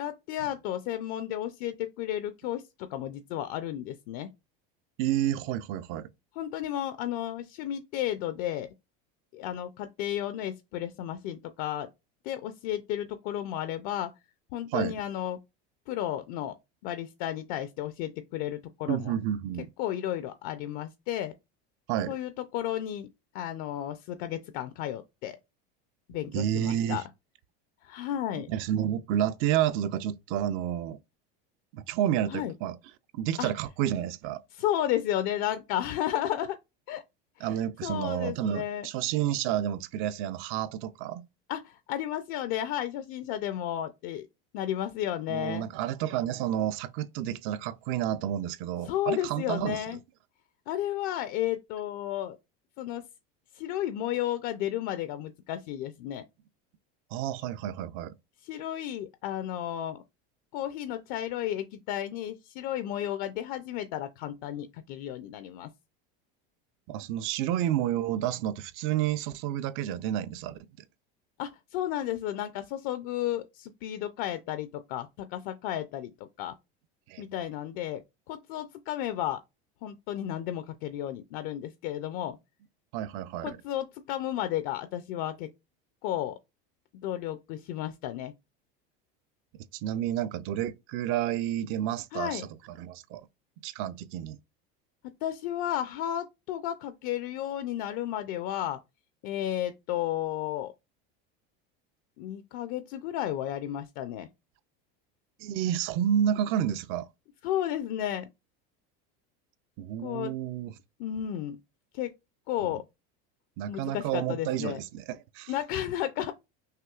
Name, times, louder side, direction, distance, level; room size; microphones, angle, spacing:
voice 1, 0.0-4.3 6.4-8.7 9.3-11.9 12.2-14.1 14.5-15.4 15.9-16.6 16.8-19.1 19.8-21.3 22.1-23.1 23.3-25.4 26.1-27.0 27.8-28.5 32.3-32.5 33.4-33.5 34.5-36.6 36.9-37.0 37.4-37.5 37.8-38.9 41.5-44.3 44.5-45.7 48.9-50.0 50.7-52.4 52.8-53.1 53.5-56.2 58.4-60.0 60.5-65.7 71.4-76.5 77.2-78.0 78.3-79.4 79.8-82.4 83.4-85.5 86.0-86.3 87.0-88.3 92.1-92.4 95.2-98.8 99.2-100.7 102.2-104.3 107.4-108.3 110.0-110.3 111.0-111.6 111.9-112.1 112.5-112.8 113.7-114.8 115.5-116.3, left 12 dB, 55° left, 0.4 m, -33 dB
voice 2, 5.0-6.1 14.7-15.0 18.8-19.7 21.9-22.2 26.3-27.0 28.5-31.0 31.7-32.8 33.1-34.4 37.4-41.3 45.3-49.8 57.1-58.2 66.9-70.6 77.1-77.3 82.9-83.6 89.7-92.4 92.8-93.2 93.6-94.4 105.4-107.1 109.8-110.7 112.6-112.7 113.6-115.5, right 11 dB, 45° right, 0.4 m, -30 dB
5.7 x 3.0 x 2.3 m
supercardioid pair, 145°, 29 cm